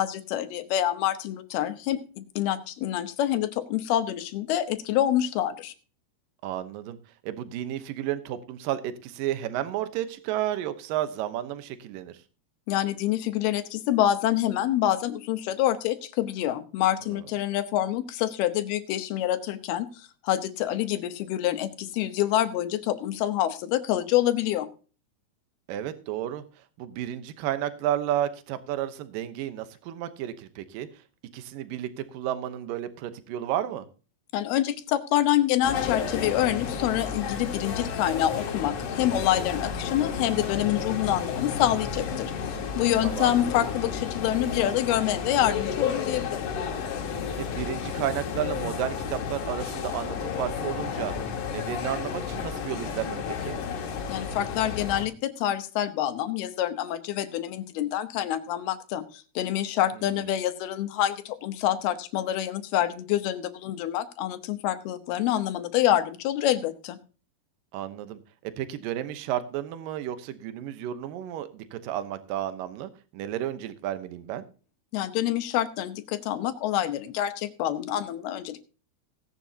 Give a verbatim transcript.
Hazreti Ali veya Martin Luther hem inanç inançta hem de toplumsal dönüşümde etkili olmuşlardır. Anladım. E, bu dini figürlerin toplumsal etkisi hemen mi ortaya çıkar yoksa zamanla mı şekillenir? Yani dini figürlerin etkisi bazen hemen, bazen uzun sürede ortaya çıkabiliyor. Martin Hıı. Luther'in reformu kısa sürede büyük değişim yaratırken Hazreti Ali gibi figürlerin etkisi yüzyıllar boyunca toplumsal hafızada kalıcı olabiliyor. Evet, doğru. Bu birinci kaynaklarla kitaplar arasında dengeyi nasıl kurmak gerekir peki? İkisini birlikte kullanmanın böyle pratik bir yolu var mı? Yani önce kitaplardan genel çerçeveyi öğrenip sonra ilgili birincil kaynağı okumak hem olayların akışını hem de dönemin ruhunu anlamanı sağlayacaktır. Bu yöntem farklı bakış açılarını bir arada görmene de yardımcı olur diyebilirim. E, birinci kaynaklarla modern kitaplar arasında anlatım farkı olunca nedenini anlamak için nasıl bir yol izlenmeli peki? Yani farklar genellikle tarihsel bağlam, yazarın amacı ve dönemin dilinden kaynaklanmakta. Dönemin şartlarını ve yazarın hangi toplumsal tartışmalara yanıt verdiğini göz önünde bulundurmak, anlatım farklılıklarını anlamana da yardımcı olur elbette. Anladım. E, peki dönemin şartlarını mı yoksa günümüz yorumu mu dikkate almak daha anlamlı? Nelere öncelik vermeliyim ben? Yani dönemin şartlarını dikkate almak, olayların gerçek bağlamını anlamına öncelik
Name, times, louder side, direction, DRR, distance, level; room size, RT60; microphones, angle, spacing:
voice 1, 0.0-5.7 12.7-19.9 20.2-24.7 34.3-42.3 42.8-46.5 54.1-67.0 74.9-78.6, left 12 dB, 85° left, 10 dB, 3.0 m, -26 dB
voice 2, 6.4-7.0 7.2-12.2 17.1-17.2 25.7-26.4 26.8-30.9 31.3-33.9 43.0-43.4 47.4-51.1 51.5-53.6 60.0-60.2 67.7-74.4, right 11 dB, 70° right, 11 dB, 2.5 m, -32 dB
sound 1, 35.6-55.1, left 6 dB, 60° left, 2.8 m, -32 dB
18.0 x 10.5 x 2.8 m, 0.36 s
omnidirectional pair, 4.4 m